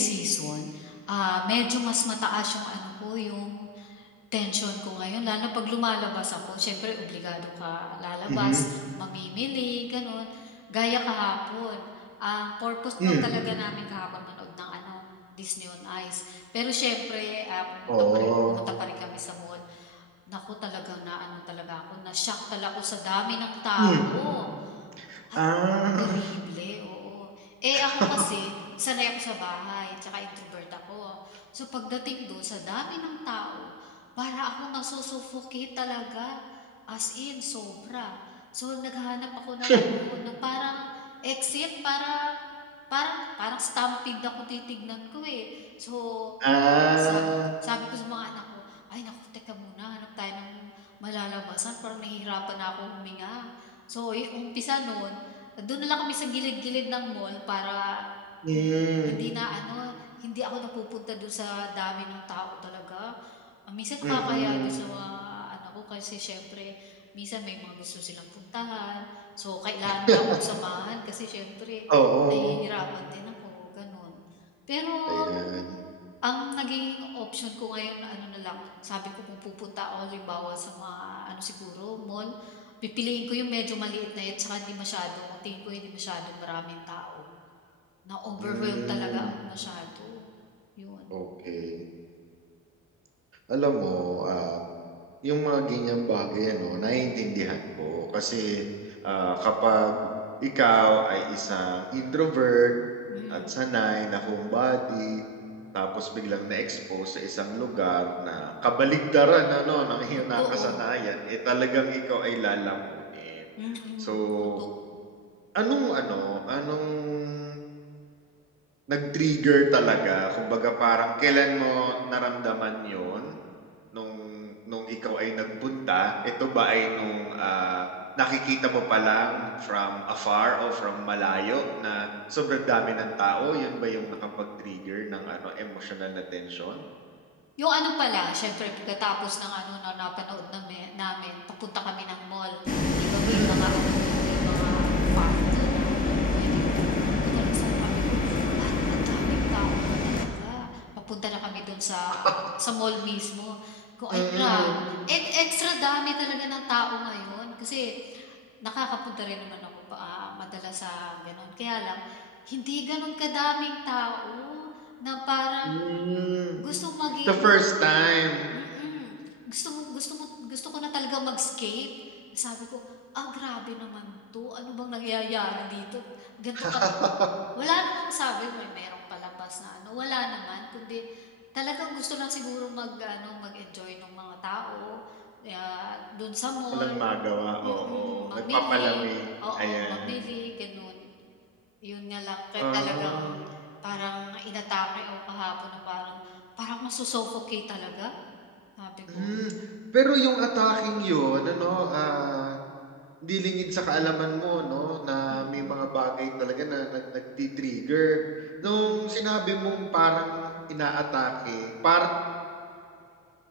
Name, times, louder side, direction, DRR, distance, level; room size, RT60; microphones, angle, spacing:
voice 1, 0.0-15.0 15.3-24.8 25.3-25.4 26.0-28.5 28.8-36.4 36.9-38.2 38.5-42.3 42.9-46.3 47.1-47.3 47.6-49.2 49.5-58.0 58.5-58.7 59.0-69.0 69.4-70.2 70.6-71.8 72.3-74.2 74.7-75.3 76.2-87.2 88.0-90.3 90.8-91.1 103.1-103.6 110.4-110.8 113.6-114.7 137.6-144.9 145.2-154.8 155.1-165.8 166.6-167.5 168.5-169.2 169.5-171.9 172.3-172.8 173.1-176.9 177.6-181.3 181.5-187.0 187.6-189.1 189.4-191.1 191.8-193.4 193.8-198.2 198.8-199.4 205.3-205.7 208.6-209.1, left 6 dB, 75° left, 3 dB, 1.3 m, -33 dB
voice 2, 8.3-8.6 13.0-13.3 17.9-18.6 23.8-24.0 25.0-26.4 27.7-28.1 39.6-39.8 46.4-47.5 58.4-59.2 64.0-64.7 69.8-70.2 71.9-72.5 75.1-75.8 88.4-89.3 91.1-91.8 93.5-94.6 95.2-98.6 99.0-100.1 100.4-102.7 103.3-105.2 105.7-113.4 114.0-114.6 115.5-117.6 118.9-123.3 123.9-127.9 128.2-136.8 143.2-143.6 152.1-152.5 154.1-154.8 165.6-166.6 167.3-168.5 176.5-176.9 186.7-189.3 189.6-190.3 192.6-193.4 199.1-202.6 203.2-212.1, right 5 dB, 45° right, 4 dB, 1.5 m, -26 dB
sound 1, 142.7-150.3, left 3 dB, 25° left, 1.3 m, -25 dB
20.0 x 6.9 x 5.2 m, 2.3 s
cardioid pair, 90°, 30 cm